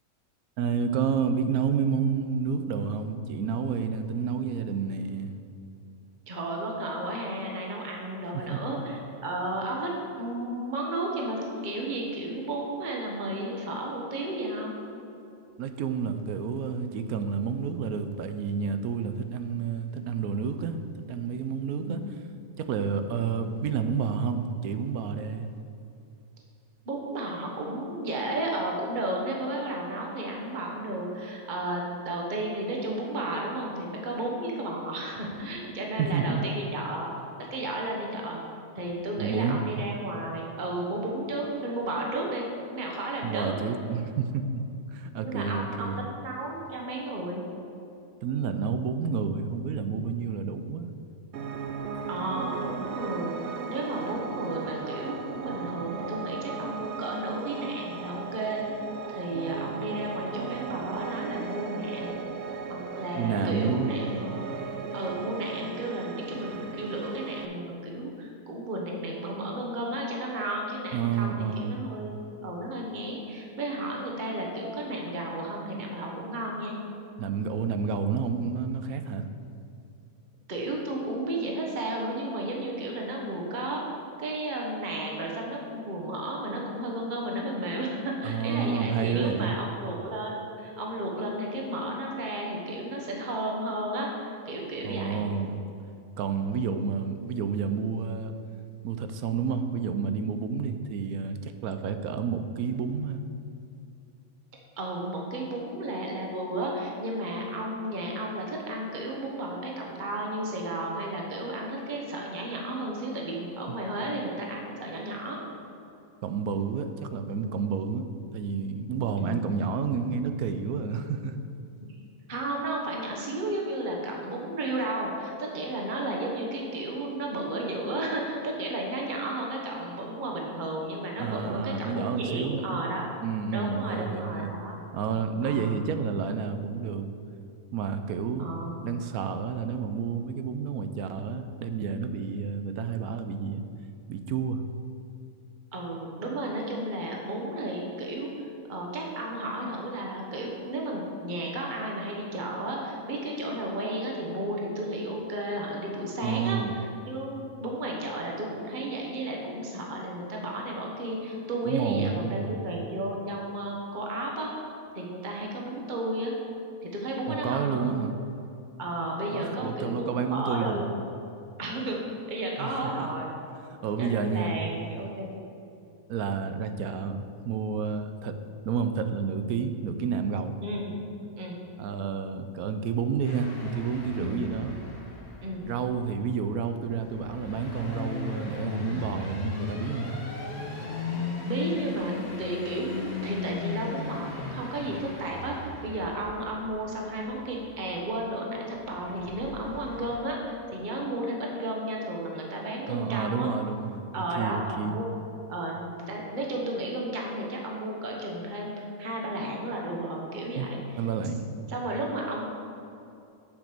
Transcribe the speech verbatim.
À, có biết nấu mấy món nước đồ không? Chị nấu đi, đang tính nấu cho gia đình nè. Trời ơi, bất ngờ quá ha, nay nấu ăn rồi nữa. Ờ, ông thích ừm, món nước nhưng mà thích kiểu gì, kiểu bún hay là mì hay phở hủ tiếu gì không? Nói chung là kiểu ờ, chỉ cần là món nước là được, tại vì nhà tôi là thích ăn ờ, thích ăn đồ nước á, thích ăn mấy cái món nước á. Chắc là ờ, biết làm bún bò không? Chị bún bò đây. Bún bò cũng dễ, ờ cũng được, nếu mới bắt đầu nấu thì ăn bún bò cũng được. Ờ, đầu tiên thì nói chung bún bò đúng không, thì phải có bún với có bò. Cho nên là đầu tiên đi chợ, xách cái giỏ lên đi chợ. Thì tôi Mua nghĩ là ông đi bún, ra ngoài, ừ mua bún trước, nên mua bò trước đi, cái nào khó làm bò trước. trước. Nhưng Ok mà ông ok. ông tính nấu cho mấy người? Tính là nấu bốn người, không biết là mua bao nhiêu là đủ á. Ờ, bốn người. Nếu mà bốn người mà kiểu cũng bình thường thì tôi nghĩ chắc ông mua cỡ nửa cái nạm là ok. Thì à, ông đi ra ngoài chỗ bán bò á, nói là mua nạm hoặc Mua là nạm kiểu luôn. nạm. Ừ, mua nạm kiểu là nói chung là kiểu lựa cái nạm gì mà kiểu cũng vừa đẹp đẹp mỡ mỡ gân gân á cho nó ngon, chứ Ờ nạm không thì kiểu ờ. nó hơi, ừ nó hơi ngán. Với hỏi người ta là kiểu có nạm gầu không, thì nạm gầu cũng ngon nha. Nạm gầu, nạm gầu nó không nó, nó khác hả? Kiểu tôi cũng không biết giải thích sao nữa, nhưng mà giống như kiểu là nó vừa có cái um, nạc, rồi xong nó cũng vừa mỡ mà nó cũng hơi gân gân và nó mềm mềm. Ờ, Ý là vậy, hay thì đó lúc mà vậy. ông luộc lên, ông luộc lên thì cái mỡ nó ra thì kiểu nó sẽ thơm hơn á, kiểu kiểu vậy. Ồ, còn ví dụ mà ví dụ giờ mua ờ, mua thịt xong đúng không? Ví dụ mà đi mua bún đi thì ờ, chắc là phải cỡ một ký bún ha. Ừ, một cái bún là là vừa á. Nhưng mà ông, nhà ông là thích ăn kiểu bún bò cái cọng to như Sài Gòn, hay là kiểu ăn thích cái sợi nhỏ nhỏ hơn xíu, tại vì ở ngoài Huế thì người ta ăn cái sợi nhỏ nhỏ. Cọng bự á, chắc là phải một cọng bự á. Tại vì bún bò mà ăn cọng nhỏ nghe, nghe nó kỳ quá à. Không, nó không phải nhỏ xíu giống như là cọng bún riêu đâu, tức nghĩa là nó là giống như cái kiểu nó bự ở giữa. Tức nghĩa là nó nhỏ hơn cái cọng bún mà bình thường, nhưng mà nó bự hơn cái À, nó cọng bún nhỏ hơn xíu. nhuyễn, ờ đó. Ừ, ừ, Đúng rồi, hiểu đúng hiểu rồi hiểu. đó. Ờ, nếu vậy thì Ờ. chắc là loại nào cũng được. Mà kiểu Ờ. đang sợ á là nếu mà mua mấy cái bún đó ngoài chợ á, đem về nó bị ờ, người ta hay bảo là bị gì á? Bị chua. Ừ đúng rồi, nói chung là bún thì kiểu, ờ, chắc ông hỏi thử là kiểu nếu mà nhà có ai mà hay đi chợ á, biết cái chỗ nào quen á thì mua, thì tôi nghĩ ok, hoặc là đi buổi Ờ. sáng á. Chứ bún ngoài chợ là tôi cũng thấy vậy, với lại cũng sợ là người ta bỏ này bỏ kia. Tôi Đúng á thì dạo gần rồi. đây tôi toàn vô trong uh, co-op á, thì người ta hay có bún tươi á, thì tôi thấy bún của Ồ, nó có ngon luôn á hơn. hả? Ờ bây Có, giờ có ủa, kiểu trong nó bún có bán bún phở tươi luôn. đồ. Bây giờ có hết rồi, Ừ, cho bây giờ nên là nha, ok. là ra chợ mua thịt đúng không? Thịt là nửa ký, nửa ký nạm gầu. Ừ. Ừ. Ờ, cỡ một ký bún đi ha, một ký bún ký rưỡi gì đó. Ừ. Rau thì ví dụ rau tôi ra tôi bảo là bán con rau ờ, để làm bún bò người ta biết không? Biết, nhưng mà thì kiểu, thì tại vì rau bún bò cũng không có gì phức tạp á. Bây giờ ông ông mua xong hai món kia, à quên nữa, nãy thịt bò thì nếu mà ông muốn ăn gân á thì nhớ mua thêm ít gân nha, thường là người ta bán gân Ờ ờ trong đúng á. rồi đúng rồi, ok Ờ đó, ok. mua. Ờ ta, nói chung tôi nghĩ gân trong thì chắc ông mua cỡ chừng thêm hai ba lạng là được rồi, kiểu Hai, vậy. hai ba lạng. Xong rồi lúc mà ông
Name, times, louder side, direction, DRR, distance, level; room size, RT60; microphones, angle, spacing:
voice 1, 0.6-5.3 8.3-8.6 15.6-20.8 21.1-22.0 22.6-25.5 36.0-36.4 39.2-39.6 43.2-44.6 44.9-46.0 48.2-50.9 63.2-63.9 70.9-71.8 77.2-79.3 88.2-89.6 94.8-95.6 96.2-98.3 98.8-103.2 113.7-113.8 116.2-118.0 118.3-121.4 131.2-132.9 133.2-134.5 134.9-137.1 137.7-138.5 138.8-143.6 144.1-144.6 156.2-156.8 161.6-162.6 167.3-168.2 169.3-170.8 172.6-173.1 173.8-174.5 176.1-178.4 178.7-180.6 181.8-184.7 185.6-190.2 202.9-204.0 204.4-205.0 210.6-210.7 211.0-211.5, right 6 dB, 85° right, 9 dB, 1.1 m, -30 dB
voice 2, 6.3-9.9 10.2-14.7 21.8-22.0 26.8-37.1 37.5-38.4 38.8-43.6 45.2-47.4 52.1-53.3 53.7-58.6 59.1-62.2 62.7-64.5 64.9-72.1 72.4-76.7 80.5-83.8 84.2-95.3 104.8-115.4 119.2-119.6 122.3-133.1 133.5-134.8 135.4-135.7 138.4-138.9 145.7-156.6 157.1-164.5 164.9-166.3 166.8-167.9 168.8-170.9 171.6-172.0 172.3-173.3 174.0-175.3 180.6-181.0 181.4-181.6 184.2-184.5 185.4-185.7 191.5-203.5 204.1-205.1 205.5-211.1 211.7-212.4, right 1 dB, 35° right, -1 dB, 1.2 m, -33 dB
Piano, 51.3-67.5, right 6 dB, 65° right, 0.7 m, -36 dB
sound 1, 183.2-200.2, left 3 dB, 50° left, 1.5 m, -37 dB
6.9 x 5.0 x 6.8 m, 2.7 s
omnidirectional pair, 1.5 m